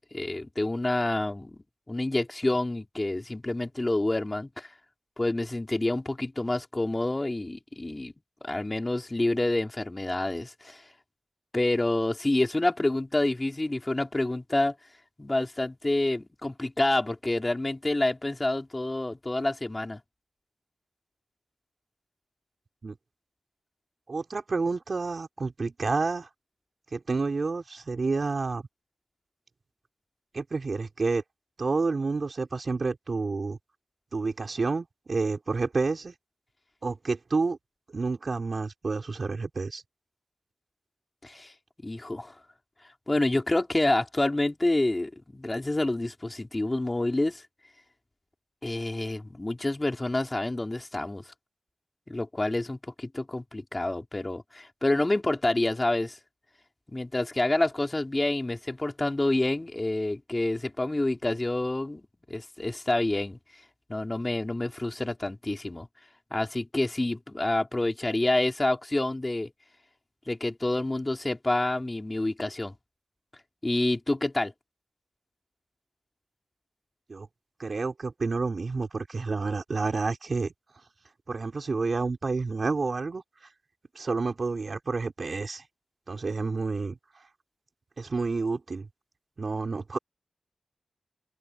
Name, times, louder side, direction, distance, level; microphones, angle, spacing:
voice 1, 0.1-1.6 1.9-4.7 5.2-8.1 8.4-10.8 11.5-14.7 15.2-20.0 41.2-41.5 41.8-42.3 43.1-47.4 48.6-51.3 52.1-56.2 56.9-63.4 63.9-65.9 66.3-69.5 70.3-72.7 73.6-74.5, left 2 dB, 25° left, 4.1 m, -28 dB
voice 2, 24.1-26.3 26.9-28.6 30.3-31.2 31.6-33.6 34.1-36.1 36.8-37.6 37.9-39.8 77.1-77.3 77.6-80.5 81.3-83.2 83.9-85.6 86.1-87.0 88.0-88.9 89.4-90.0, right 4 dB, 50° right, 4.4 m, -29 dB
wide cardioid pair, 80°, 0 cm